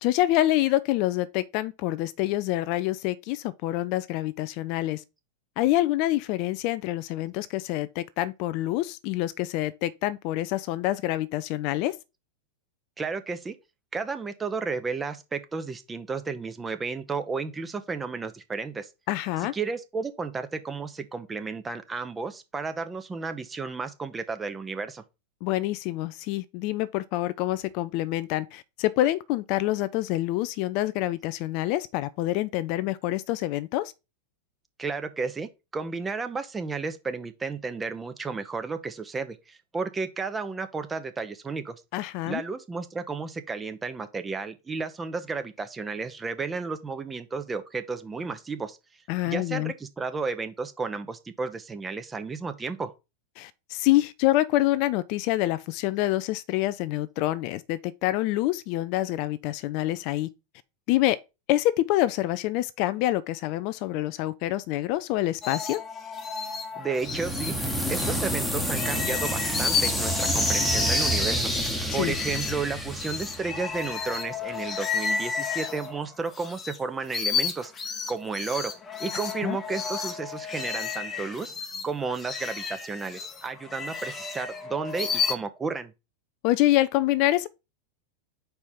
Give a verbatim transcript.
Yo ya había leído que los detectan por destellos de rayos X o por ondas gravitacionales. ¿Hay alguna diferencia entre los eventos que se detectan por luz y los que se detectan por esas ondas gravitacionales? Claro que sí, cada método revela aspectos distintos del mismo evento o incluso fenómenos diferentes. Si Ajá. quieres, puedo contarte cómo se complementan ambos para darnos una visión más completa del universo. Buenísimo. Sí, dime por favor cómo se complementan. ¿Se pueden juntar los datos de luz y ondas gravitacionales para poder entender mejor estos eventos? Claro que sí, combinar ambas señales permite entender mucho mejor lo que sucede, porque cada una aporta detalles únicos. Ajá. La luz muestra cómo se calienta el material y las ondas gravitacionales revelan los movimientos de objetos muy masivos. Ah, Ya se han ya. registrado eventos con ambos tipos de señales al mismo tiempo. Sí, yo recuerdo una noticia de la fusión de dos estrellas de neutrones. Detectaron luz y ondas gravitacionales ahí. Dime, ¿ese tipo de observaciones cambia lo que sabemos sobre los agujeros negros o el espacio? De hecho, sí, estos eventos han cambiado bastante nuestra comprensión del universo. Por Sí. ejemplo, la fusión de estrellas de neutrones en el dos mil diecisiete mostró cómo se forman elementos, como el oro, y Ah, confirmó que estos sucesos generan tanto luz como ondas gravitacionales, ayudando a precisar dónde y cómo ocurren. oye, y al combinar esas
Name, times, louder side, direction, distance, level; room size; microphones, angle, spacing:
voice 1, 0.0-5.0 5.6-12.0 19.1-19.5 25.4-33.9 41.9-42.4 49.1-49.7 53.4-60.3 60.9-61.2 61.5-65.8 71.9-72.1 79.4-79.6 86.4-87.5, left 15 dB, 45° left, 0.4 m, -26 dB
voice 2, 13.0-13.5 13.9-18.9 19.5-25.0 34.8-41.7 42.3-48.8 49.3-52.9 66.8-71.5 71.9-77.7 78.1-78.7 79.0-81.5 81.8-85.9, right 4 dB, 15° right, 0.7 m, -33 dB
sound 1, 65.4-68.3 68.6-76.8 77.0-85.3, left 6 dB, 20° left, 0.8 m, -32 dB
sound 2, 67.0-73.9, equal, ahead, 1.1 m, -28 dB
4.6 x 4.1 x 5.1 m
figure-of-eight pair, 90°, 0 cm